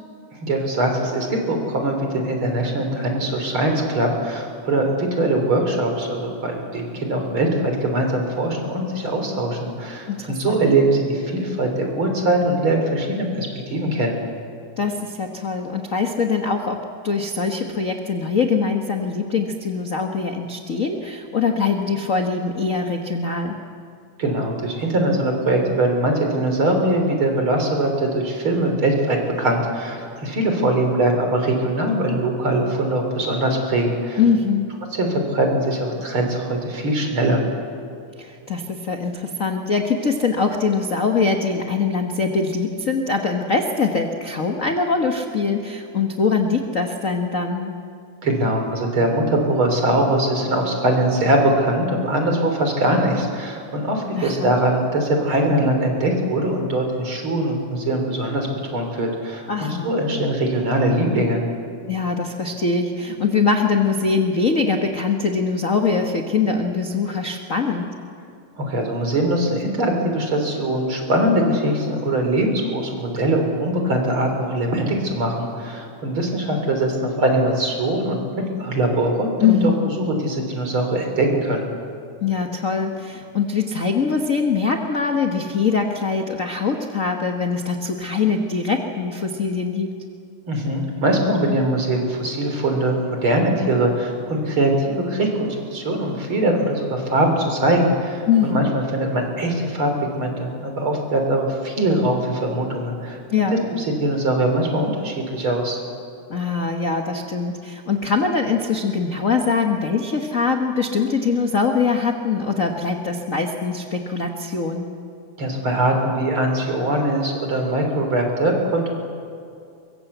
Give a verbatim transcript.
Ja, du sagst es, es gibt Programme wie den International Dinosaur Science Club oder virtuelle Workshops, also bei denen Kinder auch weltweit gemeinsam forschen und sich austauschen. Und so Interessant. erleben sie die Vielfalt der Urzeit und lernen verschiedene Perspektiven kennen. Das ist ja toll. Und weiß man denn auch, ob durch solche Projekte neue gemeinsame Lieblingsdinosaurier entstehen oder bleiben die Vorlieben eher regional? Genau, durch internationale Projekte werden manche Dinosaurier wie der Velociraptor durch Filme weltweit bekannt. Und viele Vorlieben bleiben aber regional, weil lokale Funde auch besonders prägen. Mhm. Trotzdem verbreiten sich auch Trends heute viel schneller. Das ist ja interessant. Ja, gibt es denn auch Dinosaurier, die in einem Land sehr beliebt sind, aber im Rest der Welt kaum eine Rolle spielen? Und woran liegt das denn dann? Genau, also der Muntaburrasaurus ist in Australien sehr bekannt und anderswo fast gar nicht. Und oft liegt es Aha, daran, dass er im eigenen Land entdeckt wurde und dort in Schulen und Museen besonders betont wird. Und so aha. entstehen regionale Lieblinge. Ja, das verstehe ich. Und wie machen denn Museen weniger bekannte Dinosaurier für Kinder und Besucher spannend? Okay, also Museen nutzen interaktive Stationen, spannende Geschichten oder lebensgroße Modelle, um unbekannte Arten noch lebendig zu machen. Und Wissenschaftler setzen auf Animation und Mitmachlabore, damit auch Mhm. Besucher diese Dinosaurier entdecken können. Ja, toll. Und wie zeigen Museen Merkmale wie Federkleid oder Hautfarbe, wenn es dazu keine direkten Fossilien gibt? Mhm. Meist kombinieren Museen Fossilfunde, moderne Tiere und kreative Rekonstruktionen, um Federn oder sogar Farben zu zeigen. Und manchmal Mhm. findet man echte Farbpigmente, aber oft bleibt auch viel Raum für Vermutungen. Und Ja, deshalb sehen Dinosaurier manchmal unterschiedlich aus. ah, ja, das stimmt. Und kann man dann inzwischen genauer sagen, welche Farben bestimmte Dinosaurier hatten oder bleibt das meistens Spekulation? Ja, so bei Arten wie Anchiornis oder Microraptor kommt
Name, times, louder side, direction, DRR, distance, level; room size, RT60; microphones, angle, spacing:
voice 1, 0.4-14.2 24.2-34.2 34.9-37.4 48.2-61.4 68.6-79.6 79.9-81.7 90.5-105.8 115.4-118.9, right 1 dB, 40° right, 3 dB, 4.3 m, -22 dB
voice 2, 10.1-10.6 14.8-23.6 34.2-34.8 38.2-47.7 54.2-54.5 59.5-59.9 61.9-67.9 79.4-79.9 82.2-89.9 98.3-98.7 103.3-103.6 106.3-114.9, left 5 dB, 50° left, 3 dB, 1.0 m, -22 dB
23.5 x 23.0 x 8.2 m, 2.4 s
omnidirectional pair, 3.5 m